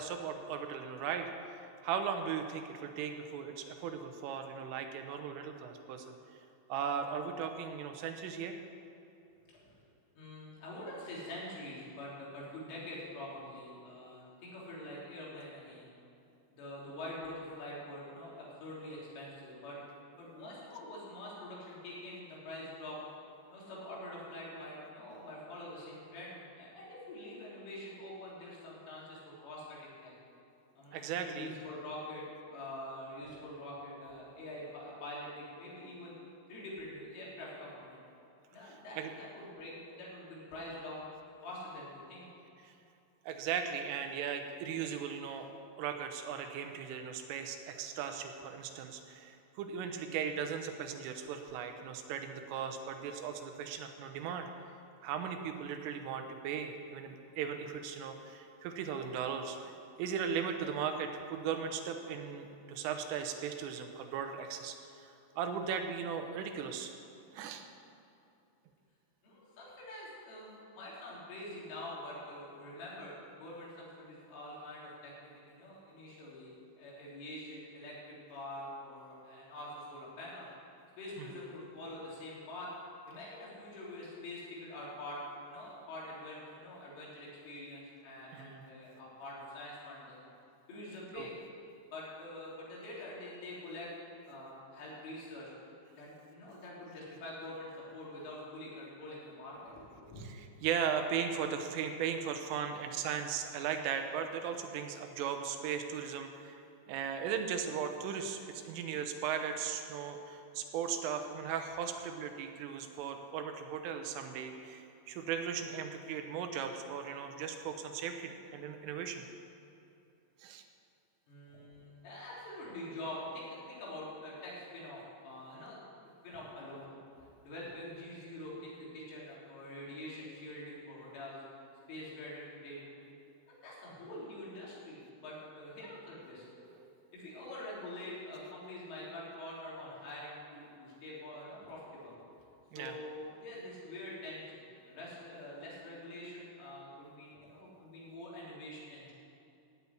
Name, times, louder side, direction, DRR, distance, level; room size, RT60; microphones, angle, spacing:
voice 1, 0.0-6.1 6.7-8.6 30.9-31.6 38.6-39.1 42.6-42.7 43.3-45.5 45.8-54.5 55.0-59.7 60.0-65.1 65.4-66.9 67.3-67.6 81.2-81.4 88.3-88.7 91.1-91.3 100.2-106.6 106.9-119.3 120.4-120.6 136.6-136.9 142.7-143.0, right 7 dB, 85° right, 6 dB, 3.5 m, -37 dB
voice 2, 10.2-15.9 16.5-23.0 23.5-30.1 30.8-36.2 36.5-38.0 38.5-41.1 41.4-42.3 69.2-80.5 81.0-82.7 83.1-85.2 85.5-90.2 90.7-91.4 91.9-95.5 96.0-100.2 121.3-125.8 126.2-126.9 127.4-131.4 131.9-133.0 133.5-136.4 137.1-142.2 142.8-149.1, left 1 dB, 75° left, -6 dB, 6.1 m, -45 dB
16.0 x 7.2 x 9.8 m, 2.7 s
omnidirectional pair, 5.7 m